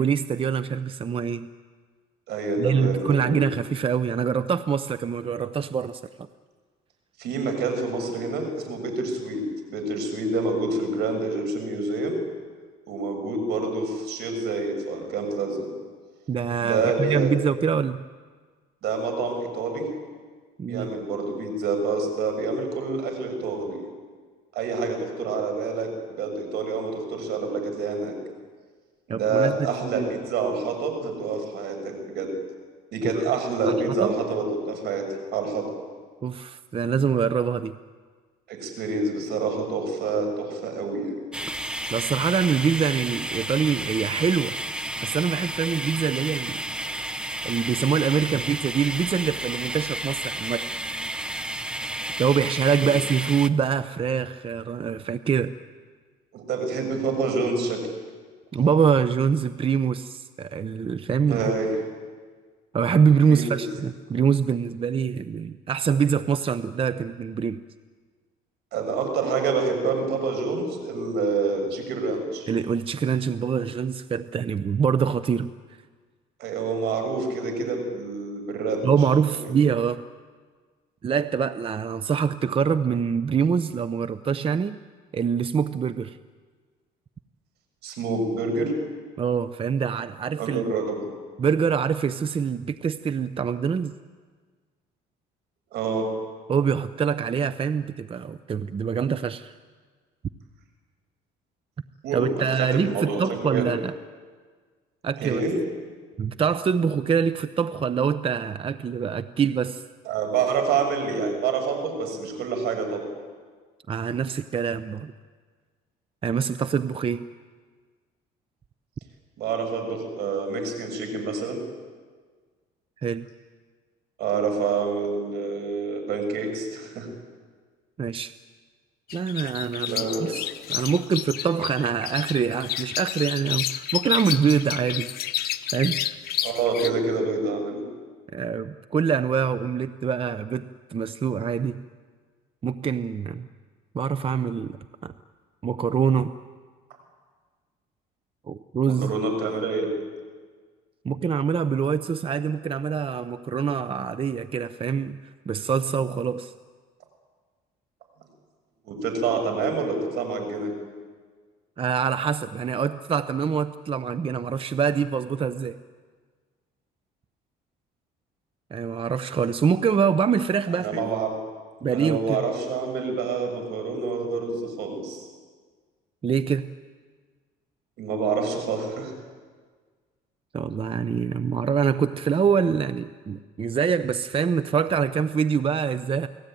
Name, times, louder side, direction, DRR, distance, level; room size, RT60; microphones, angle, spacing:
voice 1, 0.0-1.5 2.6-6.3 16.3-18.0 20.6-20.9 29.1-29.7 29.9-30.1 33.0-33.1 33.6-34.1 36.2-37.7 41.9-44.5 45.0-46.6 47.4-50.7 52.2-55.5 58.5-61.5 62.7-67.6 72.5-75.5 78.8-80.0 81.0-84.8 85.1-86.2 89.2-90.6 91.4-93.9 96.5-99.5 102.1-103.9 105.0-105.4 106.2-109.8 113.9-115.1 116.2-117.2 123.0-123.3 128.0-128.3 129.1-135.1 135.7-136.0 138.3-141.8 142.6-143.5 143.9-144.8 145.0-145.1 145.6-146.3 148.5-149.1 151.0-155.2 155.5-156.5 161.8-165.8 168.7-171.1 171.8-172.4 176.2-176.7 180.5-186.3, right 6 dB, 35° right, 12 dB, 0.7 m, -25 dB
voice 2, 2.3-3.3 7.2-9.4 9.7-12.2 12.9-15.6 16.6-17.3 18.8-19.8 20.6-23.8 24.5-25.9 26.2-28.1 29.1-32.3 32.9-35.1 35.3-35.7 38.5-41.1 52.8-52.9 56.3-57.8 61.3-61.7 63.3-63.6 68.7-72.5 76.4-78.8 79.3-79.5 87.8-88.7 90.4-91.0 95.7-96.1 102.0-103.7 105.2-105.5 110.0-113.1 119.4-121.6 124.2-127.1 129.9-130.3 136.4-137.8 149.0-149.9 158.8-160.7 170.7-171.3 171.9-175.3 178.0-179.1, right 4 dB, 75° right, 5 dB, 6.9 m, -27 dB
sound 1, 41.3-53.5, right 1 dB, 5° right, 1.0 m, -32 dB
sound 2, 129.1-136.9, left 12 dB, 65° left, 1.1 m, -30 dB
29.0 x 19.5 x 9.2 m, 1.5 s
cardioid pair, 110°, 17 cm